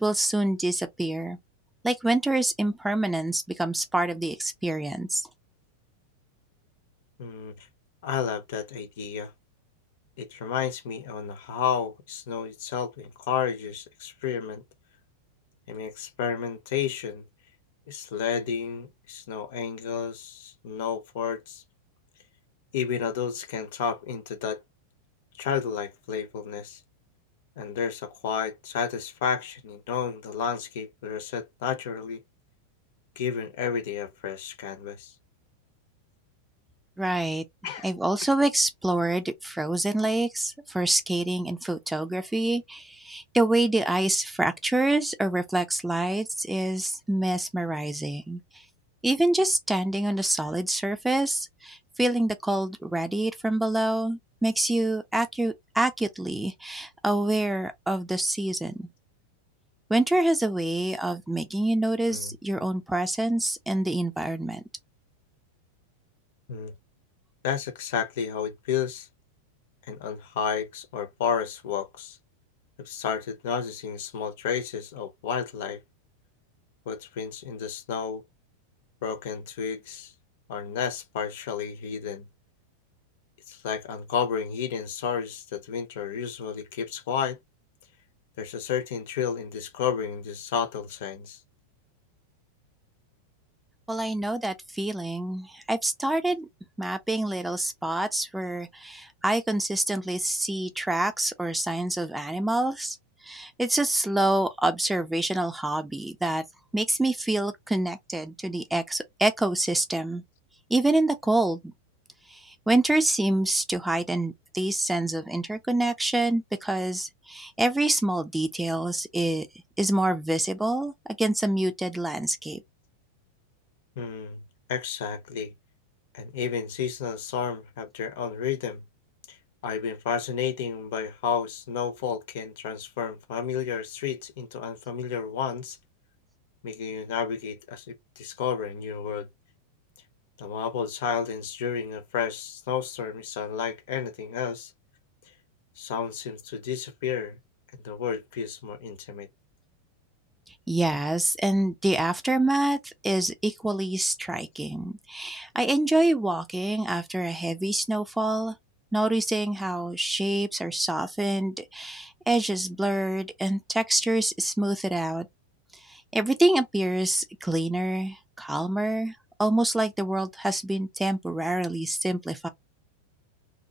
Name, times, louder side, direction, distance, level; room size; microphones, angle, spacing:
voice 1, 0.0-1.4 1.8-5.3 37.0-37.4 37.8-48.4 49.0-58.9 59.9-64.6 93.9-96.5 96.8-103.0 103.2-106.4 106.7-110.2 110.7-111.6 112.3-119.5 119.8-122.6 150.7-158.6 158.9-165.3 165.9-172.5, right 1 dB, 5° right, 0.5 m, -26 dB
voice 2, 7.2-7.7 8.0-9.3 10.2-14.6 15.7-17.2 17.9-21.6 22.7-24.6 25.4-26.8 27.6-32.2 33.2-35.1 37.6-37.9 62.1-62.3 66.5-66.7 67.4-69.1 69.9-72.2 72.8-75.8 76.9-78.2 79.0-80.1 80.5-82.2 83.5-87.4 88.4-91.4 124.0-124.4 124.7-125.5 126.1-128.8 129.3-129.4 129.6-135.8 136.6-139.3 140.4-144.7 145.8-147.4 147.8-149.3, left 7 dB, 55° left, 0.6 m, -31 dB
2.7 x 2.2 x 2.7 m
figure-of-eight pair, 90°, 0 cm